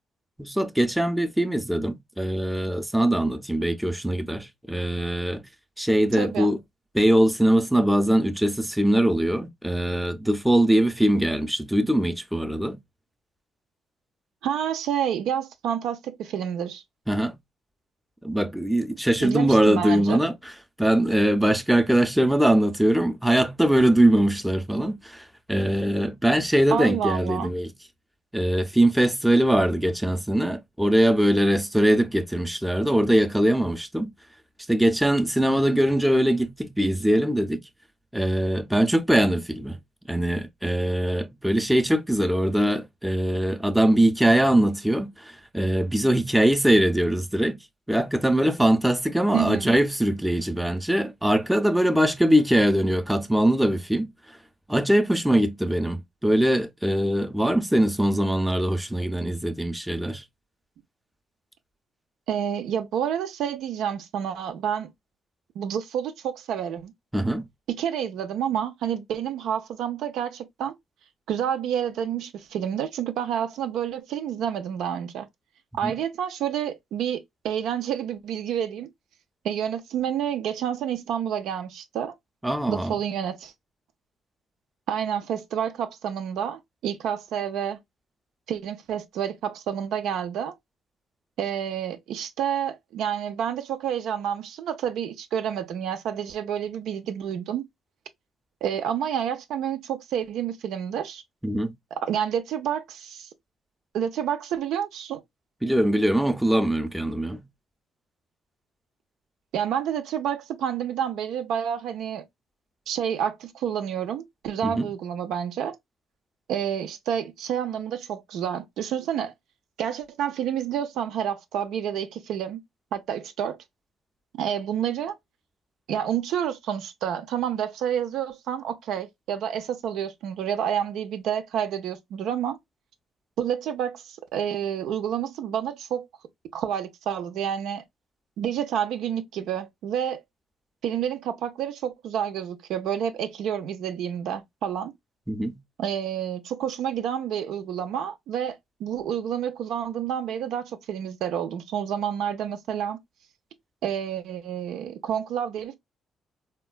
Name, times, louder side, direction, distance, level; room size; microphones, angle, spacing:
voice 1, 0.4-5.4 5.8-6.6 6.9-12.8 17.1-17.3 18.2-20.5 20.8-27.7 28.3-34.1 34.7-37.6 38.1-39.8 40.1-47.6 47.9-54.1 54.7-60.2 67.1-67.4 75.8-75.9 82.4-83.0 101.4-101.7 105.6-107.4 114.6-114.9 145.3-145.6, right 1 dB, 5° right, 0.5 m, -22 dB
voice 2, 6.2-6.5 14.4-16.8 19.2-20.2 26.7-27.5 49.3-49.8 62.3-64.9 65.6-66.9 67.7-70.7 71.3-75.3 75.8-78.9 79.4-82.1 82.7-83.5 84.9-87.8 88.5-90.5 91.4-97.6 98.6-101.2 102.0-103.3 103.9-105.2 109.5-112.3 112.9-115.8 116.5-119.3 119.8-122.6 122.9-123.6 124.4-125.1 125.9-132.6 133.4-136.1 136.5-137.8 138.4-140.2 140.8-144.9 145.8-153.0 153.8-155.7, right 9 dB, 85° right, 0.4 m, -29 dB
3.6 x 2.2 x 2.2 m
cardioid pair, 90°, 0 cm